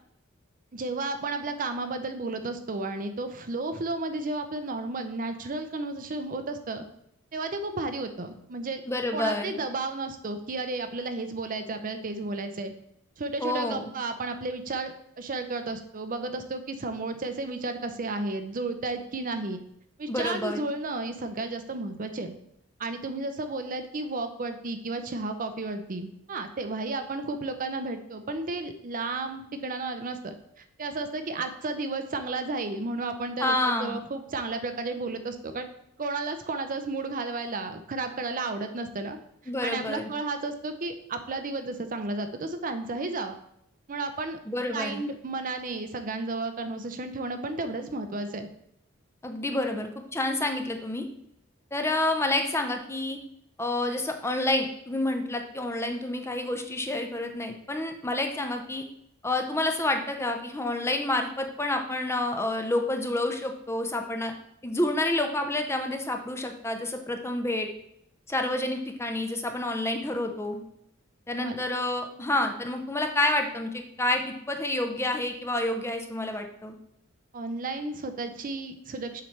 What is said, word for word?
जेव्हा आपण आपल्या कामाबद्दल बोलत असतो आणि तो फ्लो फ्लोमध्ये जेव्हा आपलं नॉर्मल नॅचरल कन्व्हर्सेशन होत असतं, तेव्हा ते खूप भारी होतं. म्हणजे कोणाचाही बरोबर. दबाव नसतो, की अरे आपल्याला हेच बोलायचं आपल्याला तेच बोलायचंय. छोट्या-छोट्या हो. गप्पा आपण आपले विचार शेअर करत असतो. बघत असतो, की समोरच्याचे विचार कसे आहेत, जुळतायत की नाही. विचार बरोबर. जुळणं हे सगळ्यात जास्त महत्त्वाचे आहे. आणि तुम्ही जसं बोललात, की वॉकवरती किंवा चहा कॉफीवरती हां, तेव्हाही आपण खूप लोकांना भेटतो. पण ते लांब टिकणारं नसतं. ते असं असतं, की आजचा दिवस चांगला जाईल म्हणून आपण त्या लोकांजवळ हां. खूप चांगल्या प्रकारे बोलत असतो. कारण कोणालाच कोणाचाच मूड घालवायला, खराब करायला आवडत नसतं ना. आणि आपला बरोबर. कल हाच असतो, की आपला दिवस जसा चांगला जातो तसं त्यांचाही जावा. म्हणून आपण बरोबर. काइंड मनाने सगळ्यांजवळ कन्व्हर्सेशन ठेवणं पण तेवढंच महत्त्वाचं आहे. अगदी बरोबर. खूप छान सांगितलं तुम्ही. तर अ, मला एक सांगा, की अ, जसं ऑनलाईन तुम्ही म्हटलात, की ऑनलाईन तुम्ही काही गोष्टी शेअर करत नाहीत. पण मला एक सांगा, की अ, तुम्हाला असं वाटतं का, की ऑनलाईन मार्फत पण आपण अ, लोकं जुळवू शकतो, सापडणार एक जुळणारी लोकं आपल्याला त्यामध्ये सापडू शकतात. जसं प्रथम भेट, सार्वजनिक ठिकाणी जसं आपण ऑनलाईन ठरवतो. बरं. त्यानंतर अ, हां, तर मग तुम्हाला काय वाटतं म्हणजे काय कितपत हे योग्य आहे किंवा अयोग्य आहे असं तुम्हाला वाटतं? ऑनलाईन स्वतःची सुरक्षा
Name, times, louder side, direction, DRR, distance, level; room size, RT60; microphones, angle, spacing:
voice 1, 0.7-6.8 7.3-8.8 9.1-12.7 13.2-19.6 20.0-22.3 22.8-35.7 36.0-39.2 39.6-43.3 43.9-44.4 44.7-48.5 71.4-71.6 77.3-79.2, right 3 dB, 40° right, 8 dB, 0.6 m, -33 dB
voice 2, 8.9-9.5 13.4-13.9 20.1-20.6 33.4-34.0 39.5-40.1 44.5-45.0 49.2-51.1 51.7-53.2 53.6-58.9 59.2-64.3 64.6-67.7 68.3-70.6 71.3-76.8, left 1 dB, 15° left, 4 dB, 0.7 m, -29 dB
7.3 x 3.2 x 5.7 m, 0.75 s
head